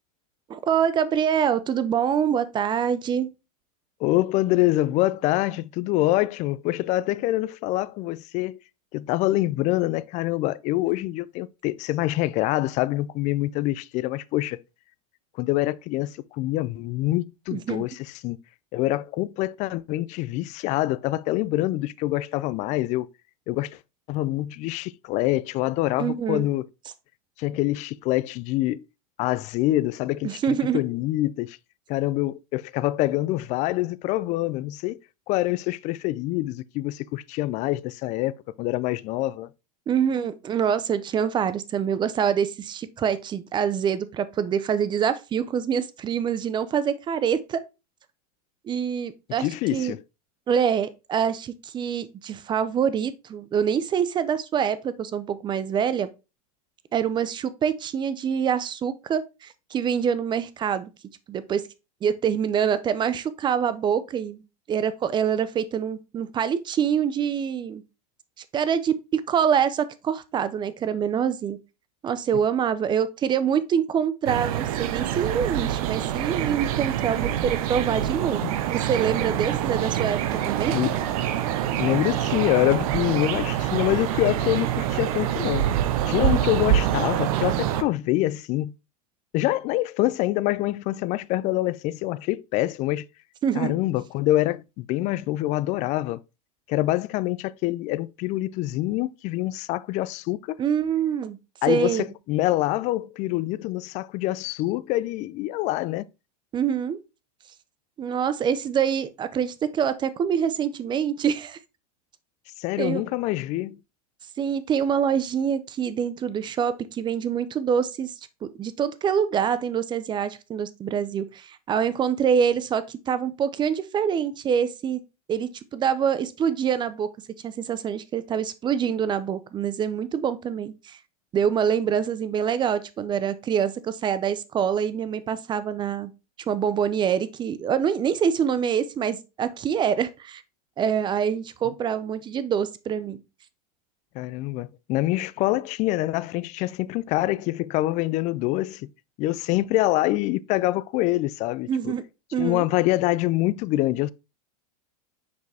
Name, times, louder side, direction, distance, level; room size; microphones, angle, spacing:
voice 1, 0.5-3.3 17.5-17.8 26.0-26.4 30.2-30.8 39.9-47.6 48.6-50.0 50.5-56.1 56.9-60.9 61.3-61.6 62.0-64.4 64.7-67.8 68.5-71.6 72.0-78.4 78.7-80.7 86.1-86.7 93.4-93.7 100.6-101.4 101.7-102.1 106.5-107.0 108.0-111.6 112.8-113.1 114.4-118.1 118.4-125.0 125.3-127.1 127.4-131.0 131.3-136.1 136.5-140.4 140.8-143.2 151.7-152.0 152.3-152.7, right 8 dB, 20° right, 0.7 m, -25 dB
voice 2, 4.0-8.6 8.9-14.6 15.4-17.9 18.2-18.4 18.7-23.1 23.5-23.8 24.1-26.7 27.4-28.8 29.2-31.6 31.9-35.0 35.3-39.5 49.4-50.0 78.4-78.5 80.7-81.0 81.8-85.7 86.1-88.7 89.3-93.1 93.6-96.2 96.7-100.6 101.6-106.0 112.6-113.8 144.1-148.9 149.2-151.9 152.4-154.1, left 16 dB, 35° left, 0.4 m, -25 dB
Summer Dawn Birds Phoenix Arizona, 74.2-87.8, right 11 dB, 65° right, 0.9 m, -26 dB
6.3 x 4.9 x 3.4 m
hypercardioid pair, 125°, 20 cm